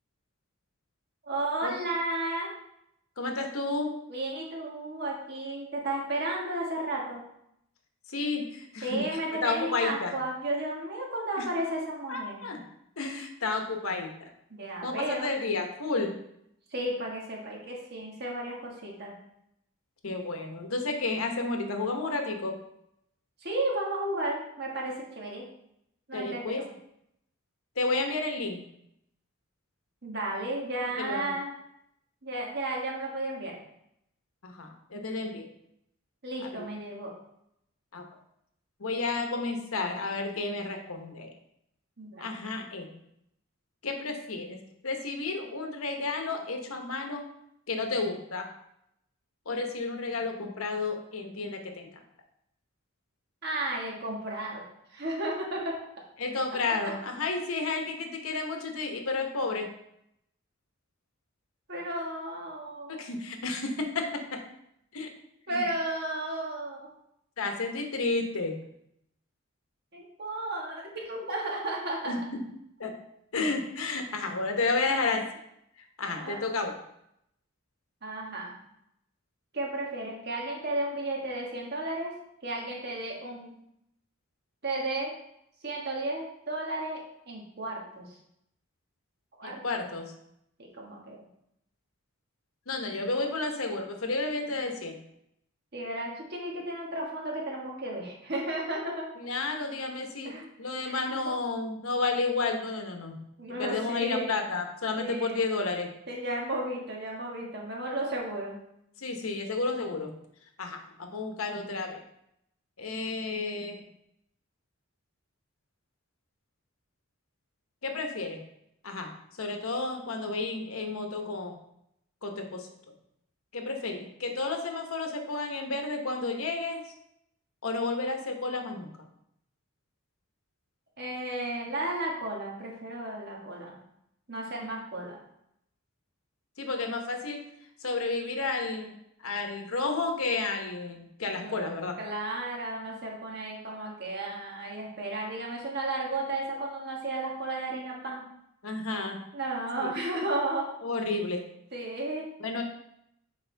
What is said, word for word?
Hola, ¿Cómo estás tú? bien, ¿y tú? Aquí te estás esperando hace rato. Sí, Sí, métete estaba en el ocupadita. agua. Yo, Dios mío, ¿cuándo aparece esa mujer? Estaba ocupadita. Ya ¿Cómo pasaste veo. el día? Full. Sí, para que sepa, y que sí, hice varias cositas. Qué bueno. Entonces, ¿qué hacemos ahorita? ¿Jugamos un ratico? Sí, vamos a jugar, me parece chévere. Nos Dale, pues. entretenemos. Te voy a enviar el link. Dale, ya, No te preocupes. ya, ya, ya me voy a enviar. Ajá, ya te lo envié. A Listo, ver. me llegó. Ah, bueno. Voy a comenzar a ver qué me responde. Dale. Ajá, eh. ¿Qué prefieres? ¿Recibir un regalo hecho a mano que no te gusta o recibir un regalo comprado en tienda que te encanta? Ay, he comprado. He comprado. Ajá, y si es alguien que te quiere mucho, te- y- pero es pobre. Pero, pero, Te hace sentir triste. no importa. Ajá, bueno, te lo voy a dejar así. Ajá, te toca a vos. Ajá. ¿Qué prefieres? ¿Que alguien te dé un billete de cien dólares? ¿Que alguien te dé un, te dé ciento diez dólares en cuartos? En ¿Cuartos? cuartos. Sí, como que. No, no, yo me voy por la segura. Preferible el billete de cien. Sí, ¿verdad? Eso tiene que tener un trasfondo que tenemos que ver. Ya, no dígame si lo demás no, no vale igual. No, no, no, no. Y No, perdemos ahí la sí, plata solamente por sí, diez dólares. sí, ya hemos visto, ya hemos visto. Mejor lo seguro. Sí, sí, seguro, seguro. Ajá, vamos a buscar otra vez. Eh, ¿Qué prefieres? Ajá, sobre todo cuando veis en moto con, con tu esposito. ¿Qué preferís? ¿Que todos los semáforos se pongan en verde cuando llegues o no volver a hacer cola más nunca? Eh, la de la cola, prefiero la de la cola. No hacer más cola. Sí, porque es más fácil sobrevivir al, al rojo que, al, que a las colas, ¿verdad? Claro, uno se pone ahí como que ay, a esperar. Dígame, es una largota esa cuando uno hacía las colas de harina pan. Ajá, No. sí, horrible. Sí. Bueno,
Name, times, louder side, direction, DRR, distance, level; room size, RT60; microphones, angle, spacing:
voice 1, 1.2-2.5 4.1-7.2 8.8-12.4 14.5-15.3 16.7-19.1 23.4-25.4 26.1-26.6 30.0-31.5 32.2-33.6 36.2-37.1 42.0-42.3 53.4-54.6 54.9-55.8 56.8-56.9 61.7-63.0 65.5-66.9 69.9-72.1 76.0-76.4 78.0-78.5 79.5-82.1 82.4-83.5 84.6-85.1 85.6-87.0 87.3-88.0 89.4-89.8 90.6-91.2 95.7-99.0 100.2-100.5 100.8-101.0 103.4-104.3 105.0-105.4 106.1-108.6 131.0-133.7 134.3-135.2 141.4-141.6 142.0-148.2 149.3-150.7 151.7-152.3, right 1 dB, 50° right, -2 dB, 1.5 m, -33 dB
voice 2, 3.2-4.0 8.1-9.0 9.4-10.1 11.4-11.5 12.1-12.6 13.0-14.1 14.8-16.1 20.0-22.6 26.1-26.6 27.8-28.6 31.0-31.4 34.4-35.5 36.4-36.6 37.9-38.0 38.8-41.3 42.2-43.0 43.8-44.6 44.8-47.2 47.7-48.5 49.5-51.9 56.2-59.7 62.9-64.4 64.9-65.1 65.5-65.6 67.4-68.6 72.0-72.4 72.8-72.9 73.3-75.3 76.0-76.7 89.4-90.1 92.7-95.0 99.2-100.3 100.6-103.1 103.6-105.9 109.0-110.1 110.6-112.0 112.8-113.8 117.8-118.4 118.8-119.1 119.4-121.5 122.2-122.7 123.5-126.9 127.6-128.9 136.6-137.4 137.8-138.9 139.2-142.0 148.6-149.2 149.8-149.9 150.8-151.4 152.4-152.6, left 3 dB, 75° left, 4 dB, 1.0 m, -31 dB
7.2 x 4.8 x 3.4 m, 0.77 s
head